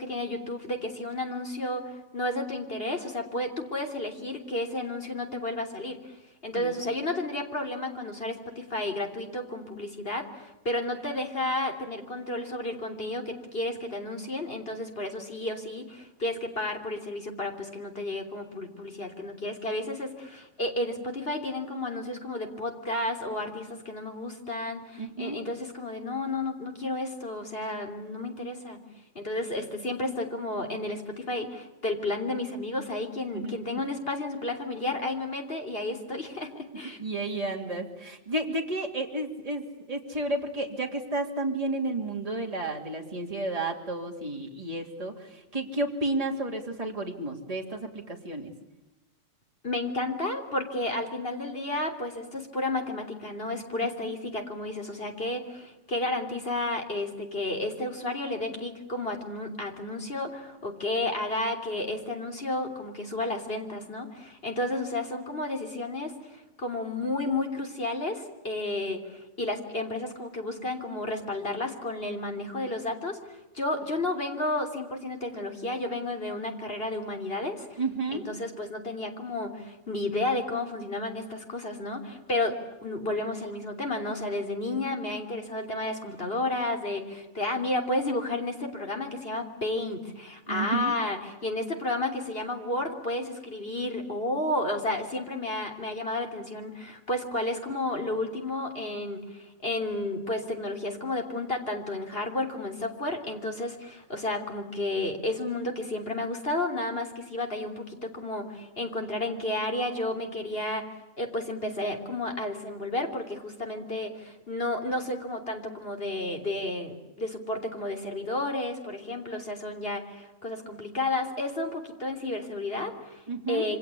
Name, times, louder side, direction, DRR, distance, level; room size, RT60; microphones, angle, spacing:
voice 1, 0.0-6.2 6.4-28.8 29.2-37.0 49.6-77.8 78.1-82.6 82.8-110.8 111.2-123.8, left 2 dB, 50° left, 4 dB, 3.6 m, -32 dB
voice 2, 25.0-25.4 33.3-33.9 37.0-39.6 39.9-48.5 54.0-54.1 77.8-78.2 90.5-90.9 123.3-123.7, right 2 dB, 30° right, 1 dB, 2.9 m, -32 dB
27.5 x 25.0 x 8.5 m, 0.99 s
omnidirectional pair, 1.3 m